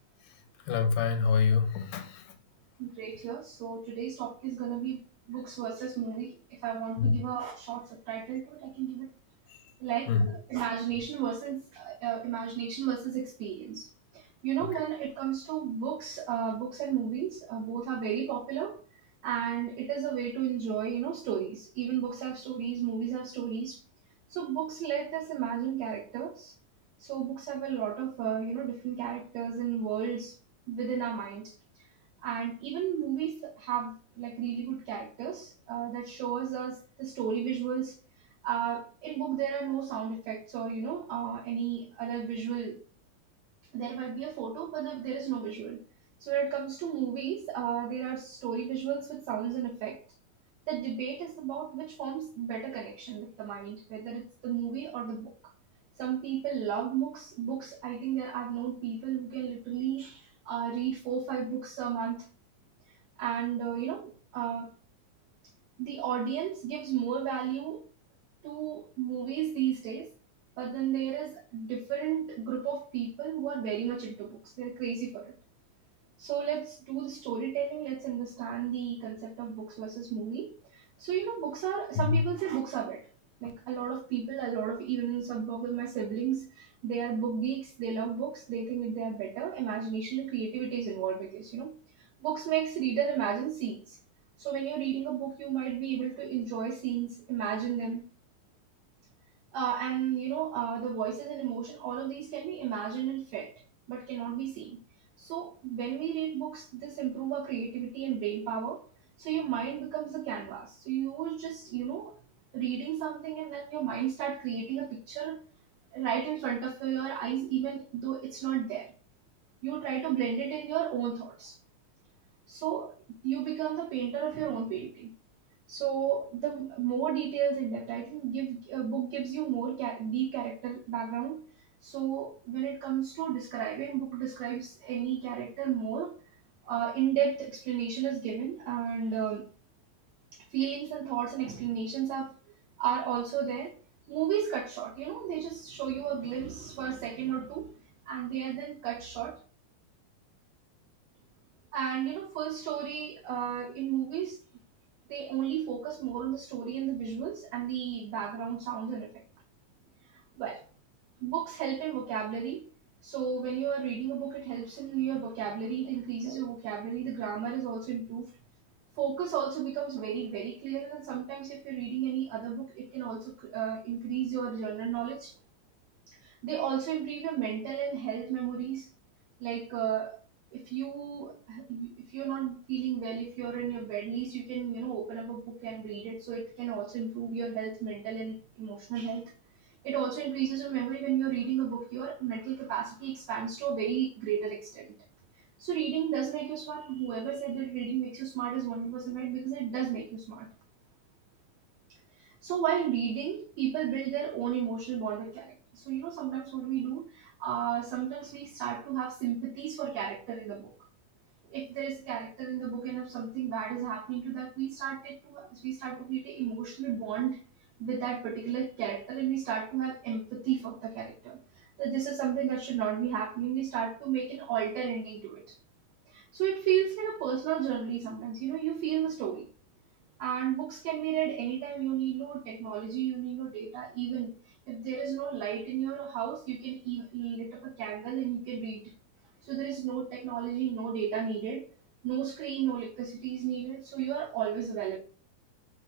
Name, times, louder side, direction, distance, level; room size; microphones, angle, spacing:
voice 1, 0.2-2.4 7.0-7.2 9.5-9.6 10.1-10.4 82.0-82.2, left 5 dB, 90° left, 2.2 m, -27 dB
voice 2, 2.8-5.0 5.3-9.1 9.8-10.1 10.5-18.8 19.2-23.8 24.3-26.5 27.0-30.4 30.7-31.9 32.2-42.8 43.7-45.8 46.2-50.0 50.7-55.5 56.0-62.3 62.9-64.7 65.8-67.8 68.4-70.1 70.6-75.4 76.2-83.1 83.4-94.0 94.4-98.0 99.5-103.5 103.9-104.8 105.2-108.8 109.2-112.2 112.5-115.4 115.9-118.9 119.6-121.6 122.5-123.0 123.2-125.1 125.7-136.1 136.6-139.5 140.3-142.3 142.8-143.7 144.1-147.7 148.1-149.4 151.7-154.4 155.1-159.2 160.0-160.6 161.2-162.6 163.0-168.3 168.9-175.4 176.1-178.9 179.4-180.2 180.5-189.3 189.6-195.0 195.6-200.5 201.9-210.7 211.5-217.4 217.8-225.6 226.1-229.5 230.2-238.9 239.4-241.7 242.0-245.0, right 9 dB, 90° right, 1.5 m, -33 dB
4.8 x 3.3 x 3.4 m
omnidirectional pair, 3.6 m